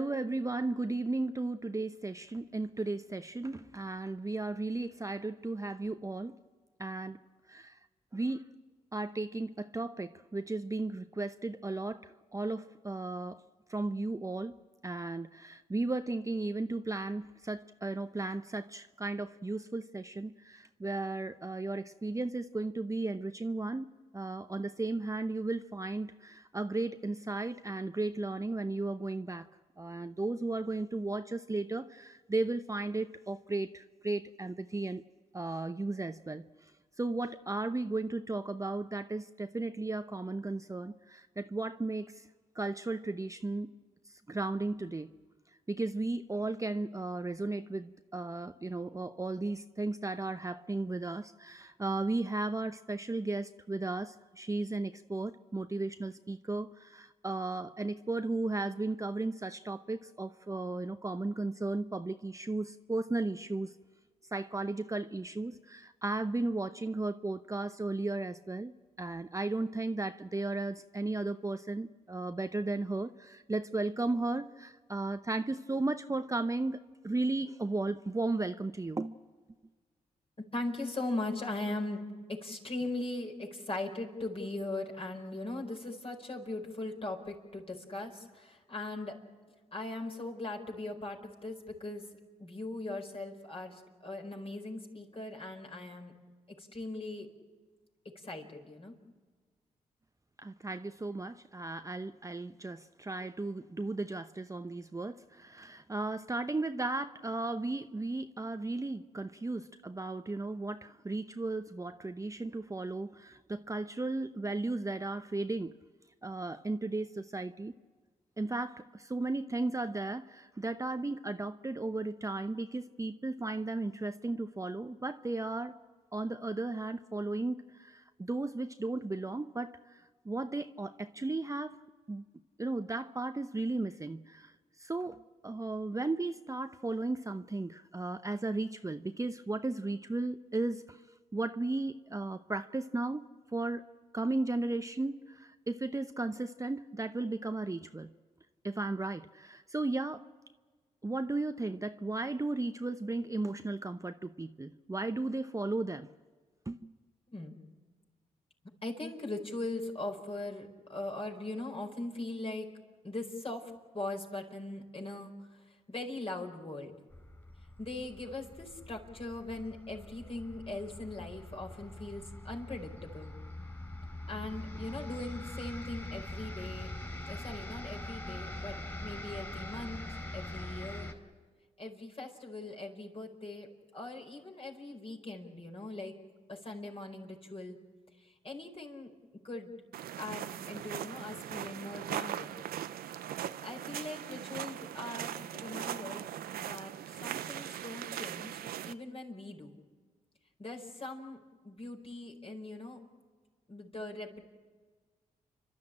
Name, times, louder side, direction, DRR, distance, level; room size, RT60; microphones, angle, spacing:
voice 1, 0.0-6.3 6.8-7.2 7.5-7.8 8.1-8.4 8.9-13.4 13.7-14.5 14.8-29.5 29.8-35.0 35.3-36.7 37.0-42.3 42.5-43.7 44.3-45.1 45.7-63.7 64.3-68.7 69.0-76.8 77.0-79.2 100.4-115.7 116.2-117.7 118.4-125.8 126.1-131.8 132.1-132.2 132.6-134.5 134.8-141.0 141.3-143.9 144.1-148.1 148.6-150.3 151.0-156.1 156.7-156.9, right 2 dB, 20° right, 9 dB, 0.8 m, -35 dB
voice 2, 80.5-89.2 89.7-92.0 92.4-96.1 96.5-97.3 98.1-98.9 157.3-157.6 158.8-162.7 163.0-165.3 165.9-166.9 167.8-173.3 174.3-176.9 177.3-178.8 179.0-180.0 180.3-181.2 181.8-183.7 183.9-186.1 186.5-187.8 188.2-189.1 189.4-189.7 190.2-192.5 193.6-196.3 196.6-199.8 200.6-203.0 203.7-204.4, left 2 dB, 40° left, 2 dB, 4.8 m, -40 dB
sound 1, 167.1-181.1, left 1 dB, 15° left, 4.6 m, -43 dB
sound 2, 189.9-198.9, right 11 dB, 85° right, 0.6 m, -40 dB
30.0 x 12.5 x 8.8 m, 1.4 s
supercardioid pair, 55°, 15 cm